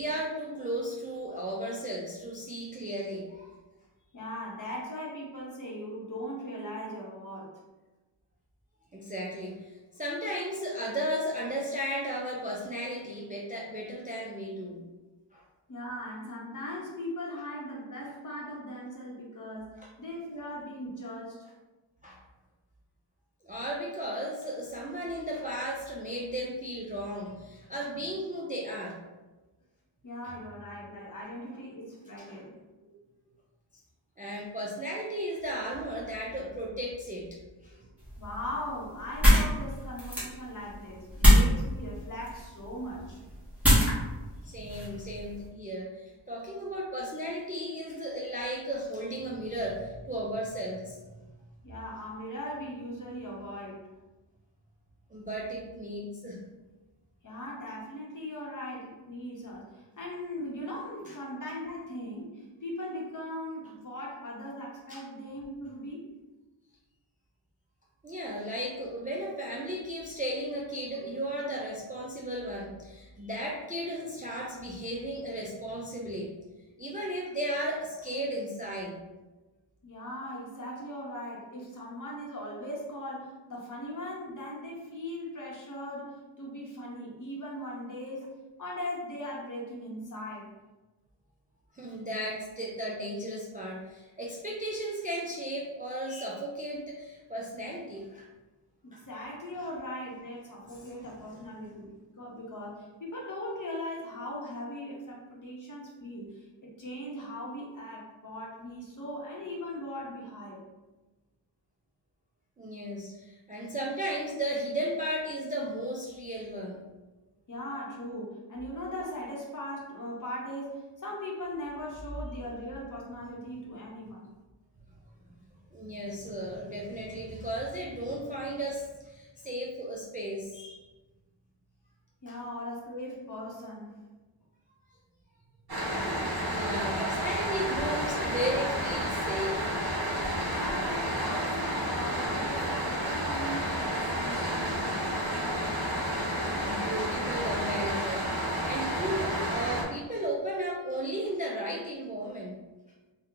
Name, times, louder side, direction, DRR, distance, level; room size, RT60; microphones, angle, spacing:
voice 1, 0.0-3.5 8.9-14.8 15.3-15.4 19.8-19.9 22.0-22.2 23.4-29.0 30.2-30.4 32.3-32.4 32.8-33.0 34.2-37.4 37.6-37.8 44.4-51.0 55.1-56.4 61.1-61.2 64.9-65.0 68.0-76.3 76.8-79.0 91.7-98.3 98.9-99.0 100.7-101.4 112.6-116.8 125.7-130.8 132.3-132.4 136.5-139.7 146.6-152.6, right 1 dB, 20° right, -4 dB, 0.3 m, -35 dB
voice 2, 4.1-7.5 15.7-21.4 30.0-32.6 38.2-43.2 51.6-53.8 57.2-66.1 79.8-90.5 98.8-110.6 117.5-124.2 132.2-134.0 140.5-145.0, left 1 dB, 40° left, -3 dB, 0.9 m, -39 dB
sound 1, 38.0-45.5, equal, 5° right, 1.1 m, -25 dB
sound 2, 135.7-149.8, equal, 50° right, 1.0 m, -31 dB
2.8 x 2.2 x 3.6 m, 1.1 s
wide cardioid pair, 105°, 48 cm